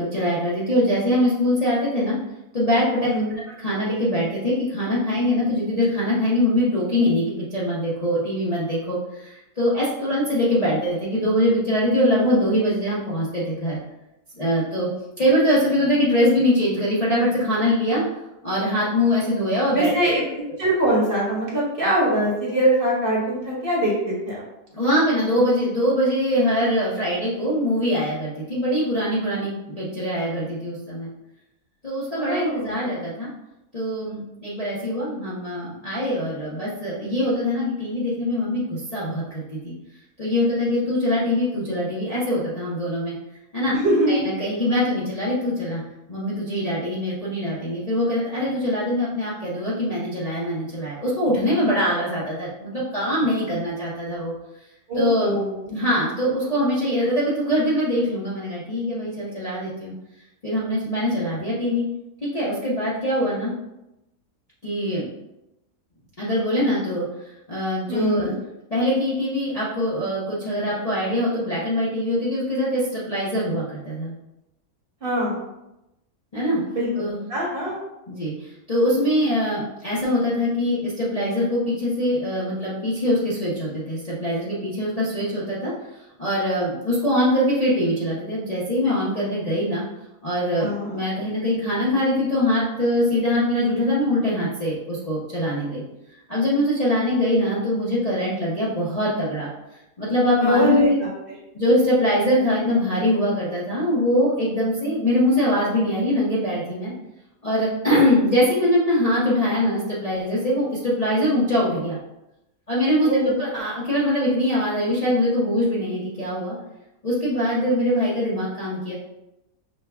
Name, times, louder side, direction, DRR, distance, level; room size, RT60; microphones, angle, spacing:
voice 1, 0.0-2.2 2.5-3.1 3.6-13.8 14.3-14.9 15.2-18.0 18.4-19.9 24.7-31.1 31.8-33.3 33.7-39.7 40.2-43.1 43.5-43.7 44.1-45.8 46.1-54.3 55.0-55.4 55.7-59.9 60.4-61.8 62.2-63.5 64.6-65.1 66.2-68.3 68.7-74.1 76.3-76.6 77.0-77.2 78.1-85.9 86.2-89.8 90.2-95.8 96.3-99.5 100.0-100.8 101.5-106.9 107.4-112.0 112.7-113.1 113.4-116.6 117.0-118.9, left 1 dB, 35° left, -9 dB, 0.7 m, -23 dB
voice 2, 3.0-3.3 19.7-20.2 20.6-24.4 32.2-32.8 43.7-44.3 54.9-55.7 67.9-68.4 75.0-75.5 76.7-77.8 90.6-91.0 100.4-100.9 101.3-101.4 113.0-113.3, equal, 40° right, -5 dB, 1.1 m, -22 dB
5.3 x 2.3 x 3.4 m, 0.91 s
omnidirectional pair, 1.6 m